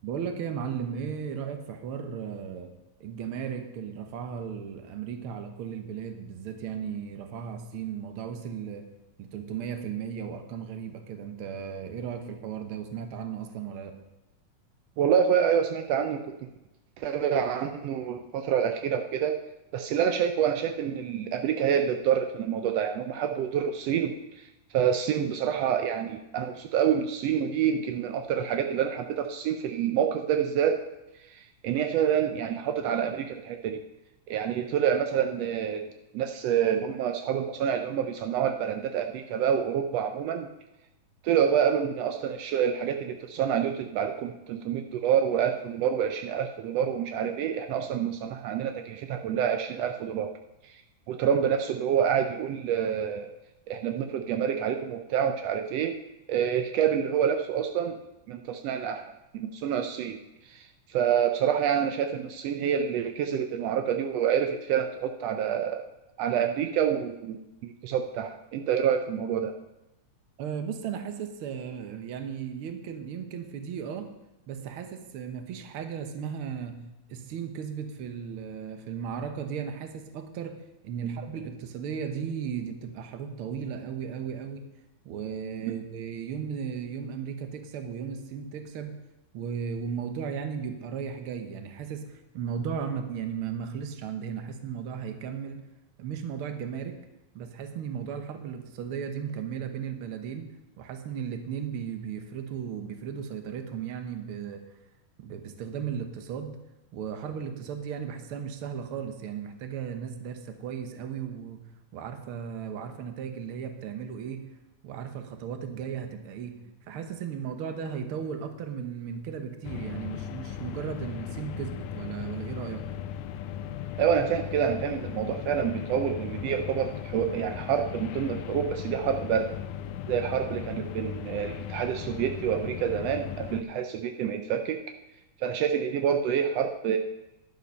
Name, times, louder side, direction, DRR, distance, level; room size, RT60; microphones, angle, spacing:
voice 1, 0.0-2.7 3.0-8.9 9.2-14.0 70.4-74.1 74.5-76.8 77.1-84.7 85.0-89.0 89.3-95.6 96.0-97.0 97.3-100.5 100.8-104.6 105.2-106.6 106.9-111.6 111.9-114.5 114.8-116.6 116.9-122.8, right 7 dB, 65° right, 7 dB, 1.3 m, -36 dB
voice 2, 15.0-16.3 17.0-19.4 19.7-24.5 24.7-30.8 31.3-33.8 34.3-40.5 41.2-50.3 51.1-53.3 53.7-55.9 56.3-58.0 58.3-59.0 59.3-60.2 60.5-65.8 66.2-67.4 67.6-69.5 81.0-81.1 124.0-129.6 130.1-134.8 135.4-137.0, right 8 dB, 90° right, 5 dB, 1.4 m, -27 dB
sound 1, 119.6-133.6, left 10 dB, 80° left, 2.1 m, -37 dB
11.0 x 8.7 x 5.4 m, 0.94 s
omnidirectional pair, 3.7 m